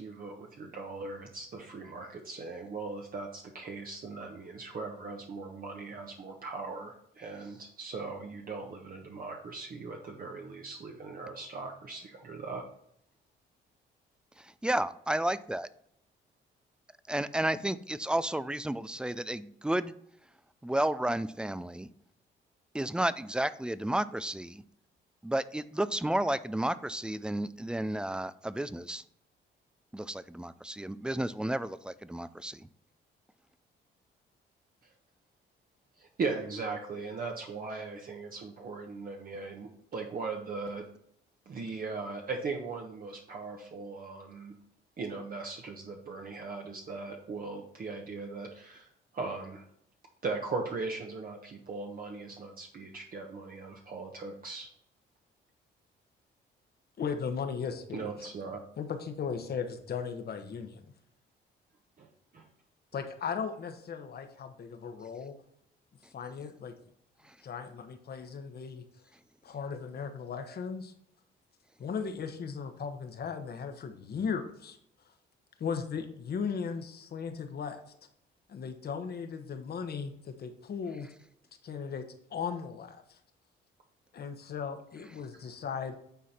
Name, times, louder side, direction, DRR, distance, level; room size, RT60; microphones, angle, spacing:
voice 1, 0.0-12.6 34.8-34.9 36.0-40.8 41.5-44.5 45.0-49.6 50.2-54.7 57.9-58.6 62.0-62.1 62.3-62.5, right 4 dB, 45° right, 1 dB, 1.1 m, -39 dB
voice 2, 14.4-15.7 17.1-19.9 20.6-21.9 22.7-24.6 25.2-29.0 29.9-32.7 67.2-67.3, right 1 dB, 5° right, 15 dB, 0.4 m, -32 dB
voice 3, 57.0-58.1 58.8-60.8 62.9-65.3 66.1-66.7 67.4-68.8 69.4-70.9 71.8-74.8 75.6-77.8 78.5-81.1 81.6-83.2 84.1-85.9, left 6 dB, 50° left, 7 dB, 1.1 m, -37 dB
9.3 x 4.0 x 4.3 m, 0.69 s
cardioid pair, 90°, 20 cm